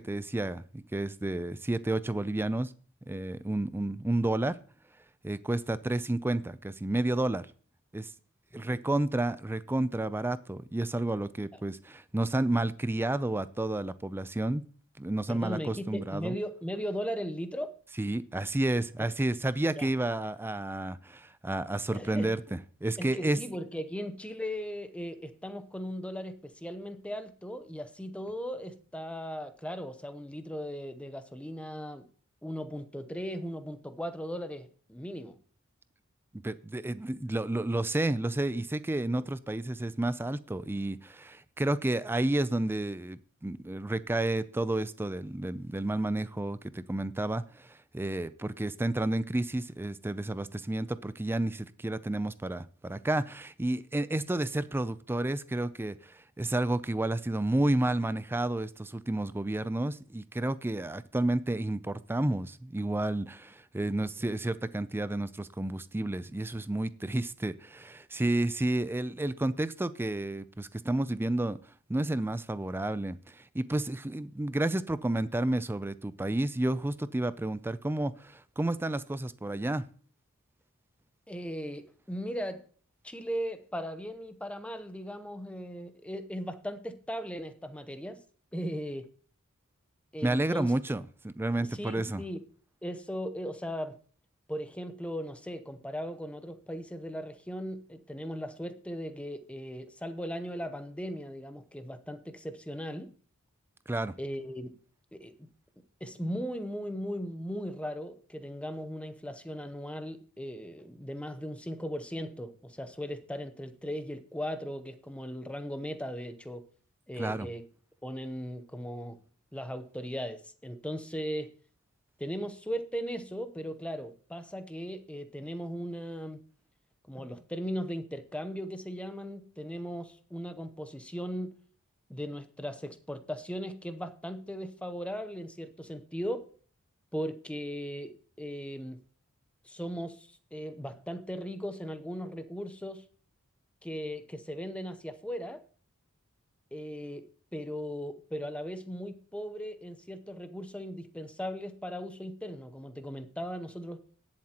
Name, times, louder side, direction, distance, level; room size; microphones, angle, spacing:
voice 1, 0.0-2.7 3.1-4.6 5.2-7.5 7.9-8.1 8.5-14.6 15.0-16.3 18.0-23.4 36.4-71.6 71.9-79.9 90.2-92.2 103.9-104.1 117.2-117.5, right 1 dB, 10° right, 0.4 m, -31 dB
voice 2, 15.3-17.8 19.0-19.1 19.8-19.9 21.9-22.4 23.0-32.1 32.4-35.4 39.1-39.3 81.3-82.6 83.0-88.2 88.5-89.1 90.1-90.7 91.7-92.4 92.8-94.0 94.5-103.1 104.2-104.7 105.1-105.5 106.0-116.6 117.1-117.6 118.0-119.2 119.5-121.5 122.2-126.4 127.1-131.6 132.1-136.5 137.1-139.0 139.6-143.0 143.8-145.6 146.7-154.0, equal, 5° left, 0.7 m, -38 dB
18.5 x 7.4 x 2.9 m
head